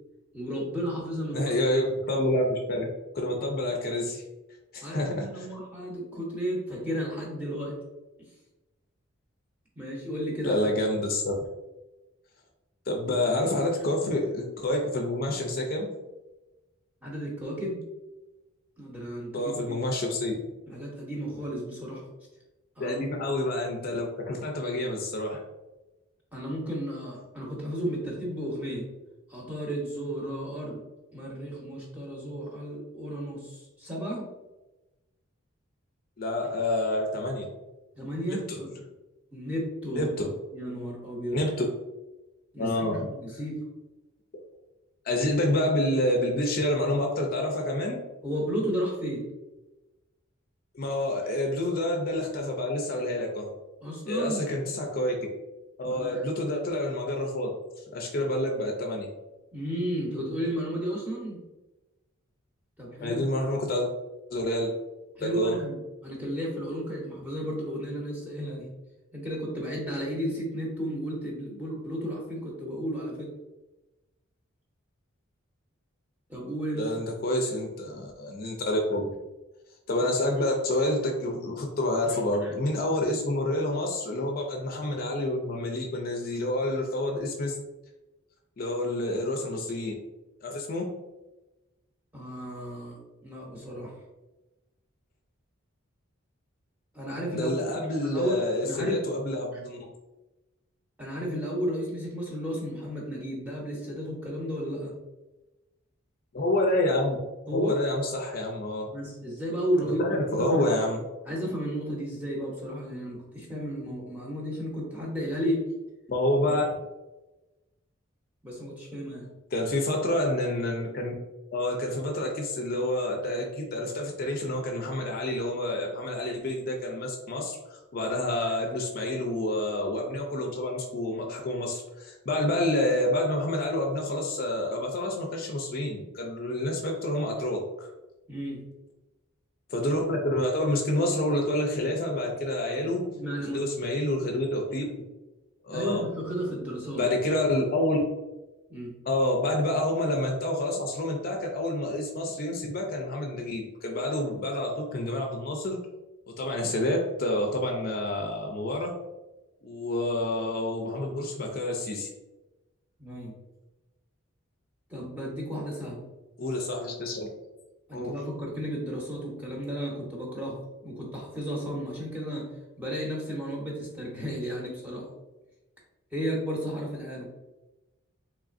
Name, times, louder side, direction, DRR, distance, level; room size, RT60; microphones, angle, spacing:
voice 1, 0.3-1.5 1.9-2.1 4.8-7.7 8.2-8.3 9.8-10.6 17.0-17.9 18.8-19.8 20.7-22.1 22.8-23.1 26.3-28.9 29.3-30.8 31.1-34.3 38.0-38.7 39.3-40.1 40.5-41.4 42.5-43.6 48.2-49.3 53.8-54.5 55.8-56.2 59.5-61.4 62.8-63.2 65.2-65.8 66.0-68.7 69.1-73.3 76.3-77.2 82.4-82.5 92.1-93.9 96.9-97.5 97.8-98.4 98.6-99.0 101.0-104.9 107.5-107.8 108.9-110.6 111.2-115.6 116.4-116.5 118.4-119.3 138.3-138.6 142.7-143.6 145.7-147.1 148.7-148.9 163.0-163.3 164.9-166.0 167.9-172.5 172.8-175.1 176.1-177.3, equal, 10° right, -4 dB, 0.9 m, -33 dB
voice 2, 1.3-2.9 3.1-4.2 4.7-5.5 10.4-11.3 12.9-15.9 19.3-20.3 22.8-25.4 36.2-37.5 38.3-38.6 39.9-40.3 41.3-41.6 42.6-43.0 45.0-48.0 50.7-53.5 54.1-55.2 55.8-57.5 57.9-59.1 63.0-63.9 64.3-64.7 65.2-65.6 76.8-79.0 79.9-87.5 88.6-89.9 90.4-90.9 97.3-99.8 106.3-107.2 107.5-108.9 110.0-111.0 116.1-116.6 119.5-121.1 121.5-137.9 139.7-143.0 143.5-144.8 145.6-146.0 147.0-148.0 149.1-155.8 156.4-158.9 159.6-162.1 166.4-167.3 167.9-168.1, left 1 dB, 45° left, 1 dB, 0.4 m, -28 dB
3.7 x 3.1 x 2.5 m, 1.1 s
head